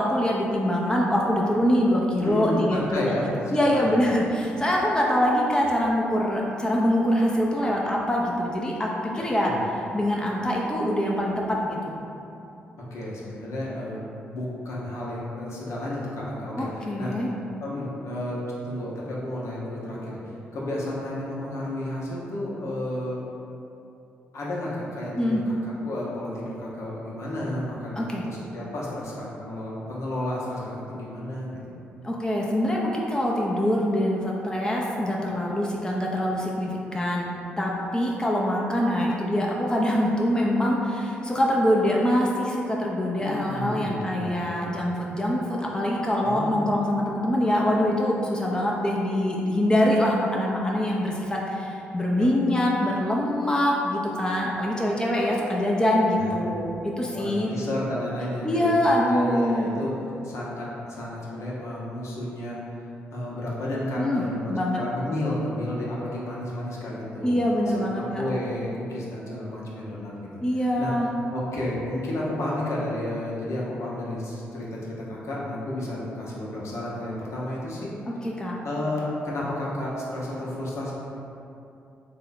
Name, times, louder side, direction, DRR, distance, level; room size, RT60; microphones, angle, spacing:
voice 1, 0.0-3.1 3.5-8.9 9.1-9.5 9.9-11.9 16.6-17.3 25.2-25.4 28.0-28.2 32.0-37.3 37.6-57.5 58.4-59.7 64.0-64.2 64.5-64.8 67.2-68.2 70.4-71.1 78.2-78.5, left 1 dB, 15° left, -3 dB, 0.5 m, -24 dB
voice 2, 2.2-4.0 9.1-9.7 12.9-17.3 17.6-18.4 18.6-23.2 24.3-25.5 25.8-31.6 43.2-44.8 46.2-46.7 52.2-52.3 56.2-56.3 57.1-59.9 60.2-67.4 67.7-70.3 70.6-70.9 71.3-77.9 78.6-80.9, left 1 dB, 60° left, -5 dB, 0.7 m, -32 dB
3.3 x 2.2 x 3.7 m, 2.7 s
hypercardioid pair, 40°, 5 cm